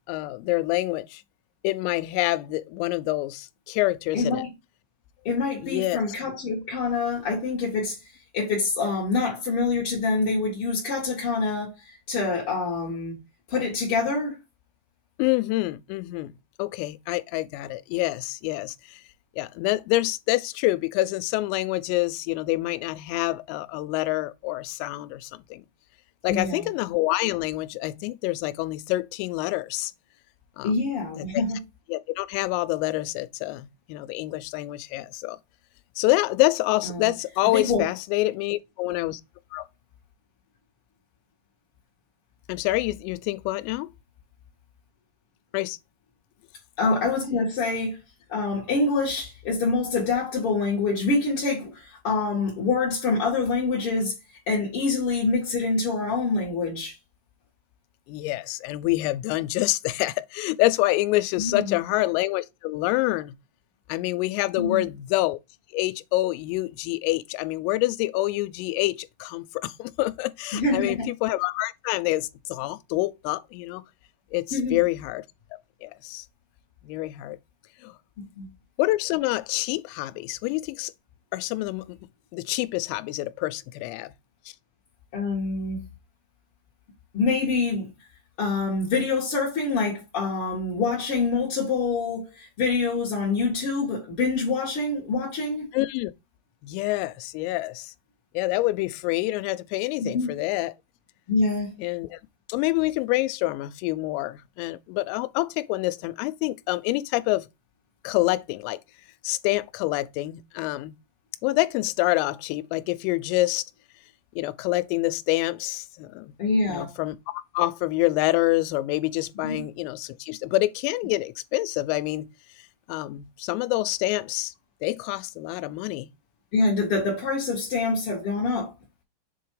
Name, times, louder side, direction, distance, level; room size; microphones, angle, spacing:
voice 1, 0.1-1.2 1.6-4.4 5.6-6.0 15.2-16.3 16.6-19.0 19.4-25.6 26.2-29.9 30.6-30.8 31.2-31.4 31.9-35.4 36.0-39.2 39.5-39.7 42.5-43.9 45.5-45.8 58.1-63.4 63.9-65.4 65.7-73.8 74.3-75.3 75.8-76.3 76.8-77.4 77.8-78.0 78.8-80.9 81.3-82.0 82.3-84.1 95.7-96.1 96.6-97.9 98.3-100.7 101.8-102.2 102.5-107.5 108.0-108.8 109.2-110.9 111.4-113.6 114.4-116.3 116.6-122.3 122.9-124.5 124.8-126.1, left 18 dB, 90° left, 3.2 m, -27 dB
voice 2, 4.1-4.5 5.2-8.0 8.3-11.7 12.1-13.2 13.5-14.4 26.3-26.7 30.6-31.6 36.8-37.1 37.5-37.8 46.8-48.0 48.3-54.1 54.5-56.9 61.4-61.7 64.6-64.8 70.5-71.1 74.5-74.8 78.4-78.5 85.1-85.8 87.1-87.9 88.4-95.7 100.0-100.3 101.3-101.7 116.4-116.9 119.4-119.6 126.5-128.7, left 3 dB, 45° left, 2.0 m, -25 dB
7.5 x 3.4 x 4.7 m
omnidirectional pair, 5.9 m